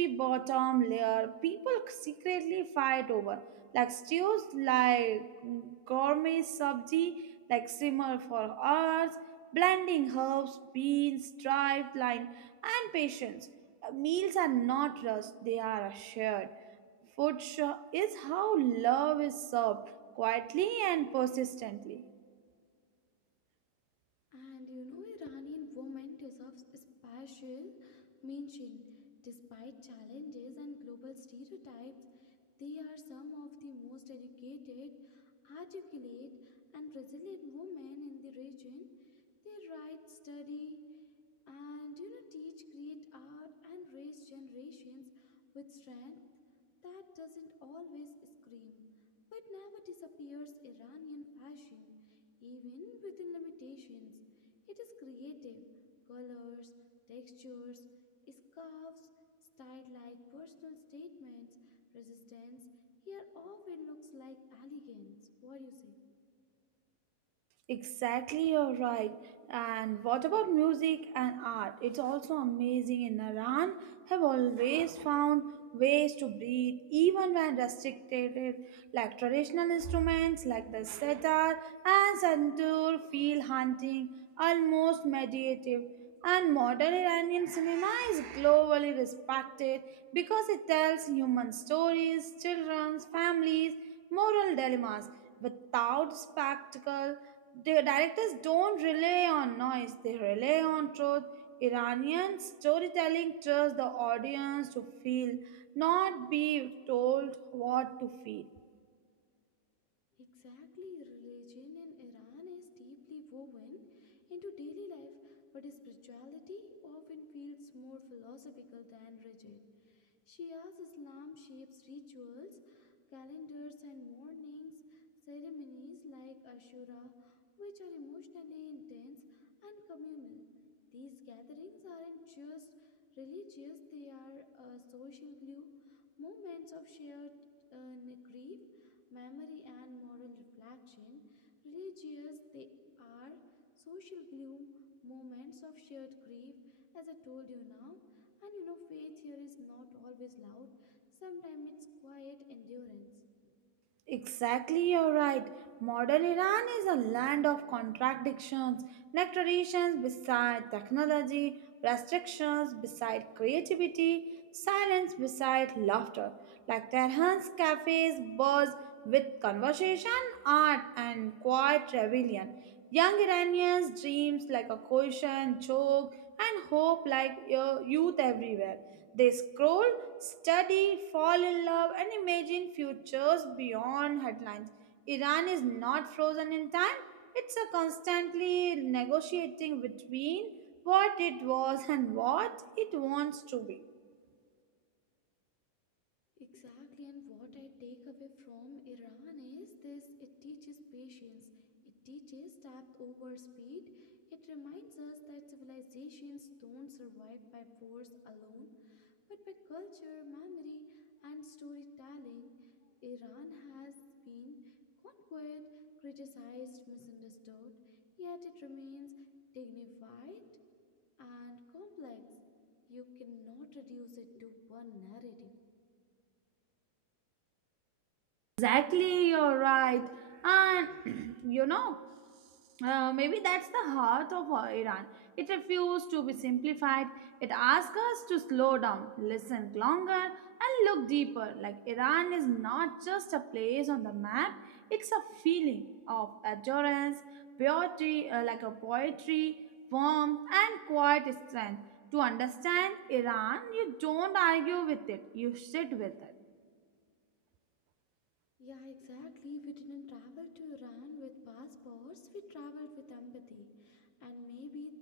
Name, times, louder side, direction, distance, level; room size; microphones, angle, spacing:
voice 1, 0.0-3.4 3.7-7.2 7.5-9.2 9.5-13.5 13.8-16.5 17.2-22.0 67.7-69.2 69.5-73.8 74.1-78.6 78.9-84.1 84.4-85.9 86.2-89.8 90.1-93.8 94.1-95.1 95.4-97.2 97.5-101.3 101.6-105.4 105.8-108.5 154.1-155.5 155.8-158.8 159.1-161.6 161.8-164.2 164.5-166.4 166.7-172.6 172.9-178.8 179.1-184.7 185.1-187.0 187.3-190.5 190.9-193.8 228.6-230.1 230.4-232.0 232.8-235.1 235.4-244.6 244.9-247.2 247.6-249.6 249.9-251.8 252.1-256.3, right 13 dB, 80° right, 2.4 m, -31 dB
voice 2, 24.3-38.9 39.1-41.0 41.5-46.2 46.8-48.1 48.4-48.8 49.3-54.2 54.7-55.6 56.1-56.7 57.1-57.8 58.3-59.1 59.6-62.6 63.1-65.2 65.4-66.0 110.2-119.6 119.9-130.5 130.9-137.3 137.7-142.7 143.0-143.4 143.8-144.7 145.0-148.0 148.4-151.8 152.0-153.1 196.4-201.5 202.1-213.9 214.3-214.8 215.0-219.3 219.5-220.4 221.2-222.2 222.9-225.5 258.6-264.9, left 4 dB, 55° left, 2.1 m, -49 dB
29.0 x 24.0 x 6.5 m
omnidirectional pair, 4.0 m